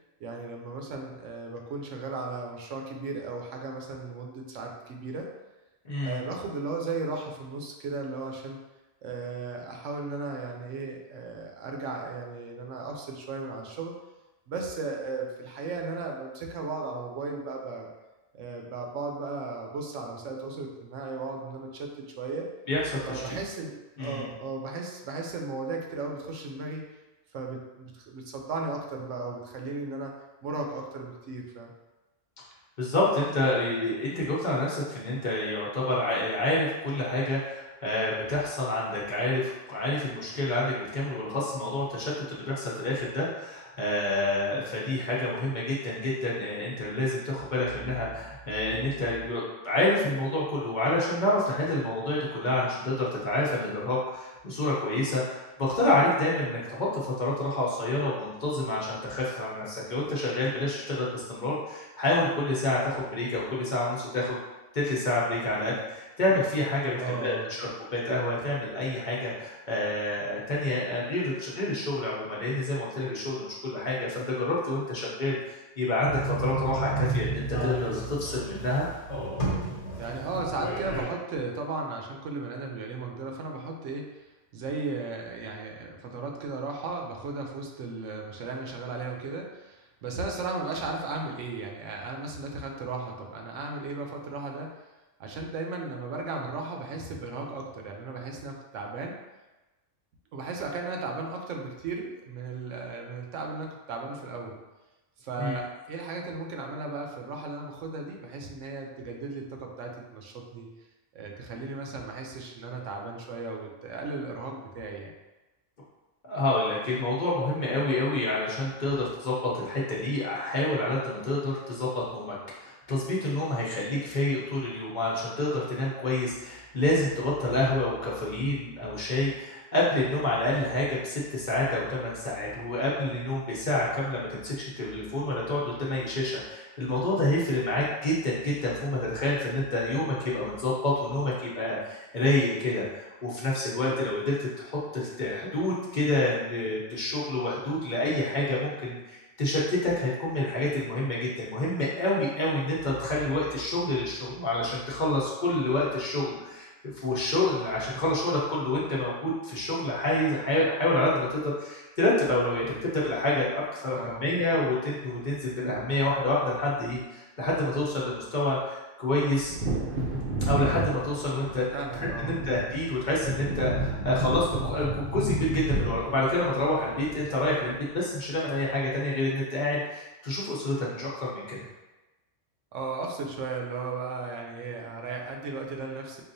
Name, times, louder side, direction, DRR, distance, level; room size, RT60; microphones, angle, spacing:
voice 1, 0.2-5.3 6.0-8.6 9.0-14.0 14.5-17.9 18.3-22.5 23.1-26.9 27.3-30.1 30.4-31.7 67.0-67.6 80.0-94.8 95.2-99.2 100.3-104.6 105.2-110.7 111.1-115.1 163.9-164.3 171.7-172.4 182.7-186.2, right 3 dB, 85° right, 1 dB, 1.0 m, -36 dB
voice 2, 5.8-6.2 22.7-23.4 24.0-24.3 32.8-39.4 39.7-64.4 64.7-78.9 105.4-105.6 116.3-156.7 157.0-169.5 170.5-171.7 172.2-181.6, left 1 dB, 45° left, -6 dB, 0.8 m, -28 dB
sound 1, 76.0-81.0, right 2 dB, 70° left, 1.2 m, -31 dB
Wind / Thunder, 169.4-177.6 177.9-178.0, right 1 dB, 55° right, 0.7 m, -31 dB
4.7 x 2.5 x 2.6 m, 1.1 s
omnidirectional pair, 1.2 m